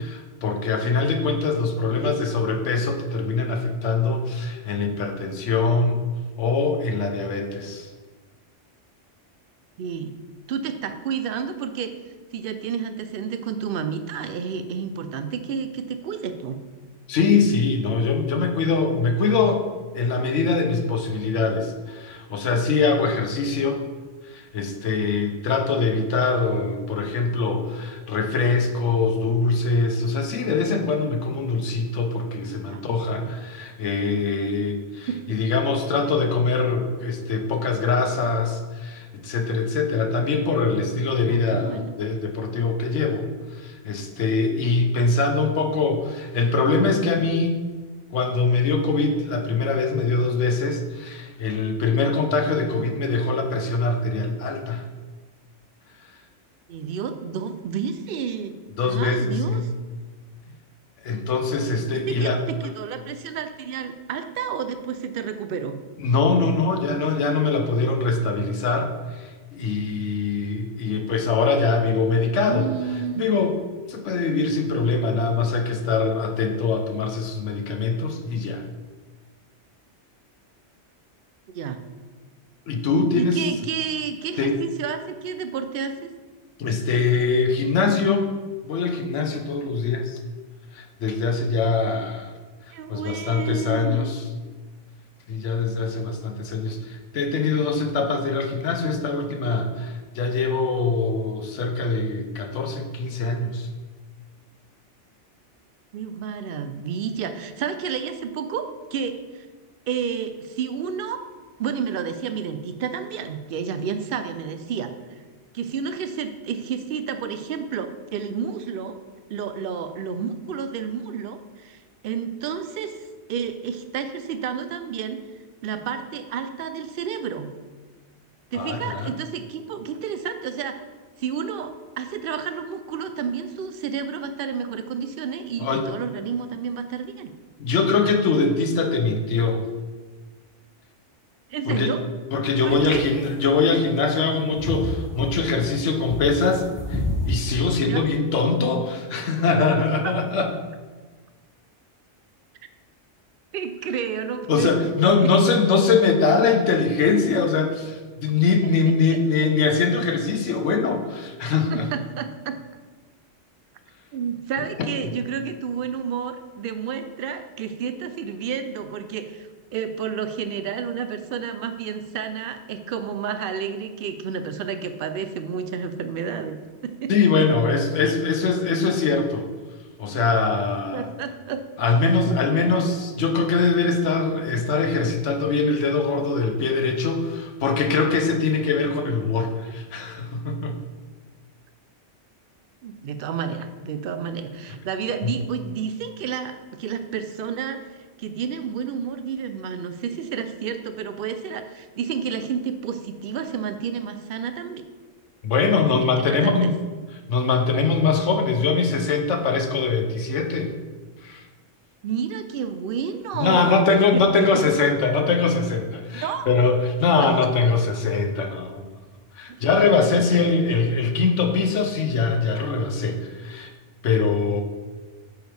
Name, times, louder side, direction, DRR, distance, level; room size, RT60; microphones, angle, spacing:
voice 1, 0.0-6.1 6.4-7.9 17.1-19.6 19.9-23.8 24.3-43.3 43.5-47.6 48.1-54.9 58.8-59.7 61.0-62.4 66.0-72.7 73.2-73.6 73.9-78.6 82.7-83.4 84.4-84.6 86.6-88.3 88.6-90.2 90.7-92.3 92.9-94.2 95.3-103.7 128.5-129.1 135.6-135.9 137.6-139.6 141.7-142.0 142.3-146.6 146.9-150.5 154.5-161.9 164.6-164.7 177.1-179.5 180.0-181.1 181.8-190.8 195.2-195.3 205.4-206.8 207.3-210.7 211.2-211.4 213.3-218.9 219.4-223.7 224.0-224.6, left 4 dB, 80° left, 5 dB, 1.1 m, -22 dB
voice 2, 9.8-10.1 10.5-11.9 12.3-16.6 32.7-32.8 33.2-33.3 35.1-35.2 41.1-41.9 52.7-53.0 56.7-58.5 58.8-59.7 60.5-60.6 61.9-65.8 72.4-73.3 81.5-81.8 83.2-86.1 92.7-94.1 105.9-109.5 109.9-111.2 111.6-114.9 115.5-119.0 119.3-121.8 122.0-123.0 123.3-125.2 125.6-127.5 128.5-130.8 131.2-137.3 141.5-142.0 142.6-143.1 147.9-148.1 150.0-150.1 153.5-154.7 155.2-155.3 158.9-159.2 161.5-162.6 164.1-176.6 176.8-177.1 178.0-178.1 180.9-181.6 182.3-182.6 192.8-197.8 198.2-204.8 205.9-206.7 212.0-214.7 216.1-216.5 217.2-217.3, right 7 dB, 60° right, 9 dB, 0.6 m, -30 dB
sound 1, 142.6-147.5, equal, 15° left, 1.1 m, -29 dB
7.8 x 4.7 x 3.3 m, 1.3 s
omnidirectional pair, 1.2 m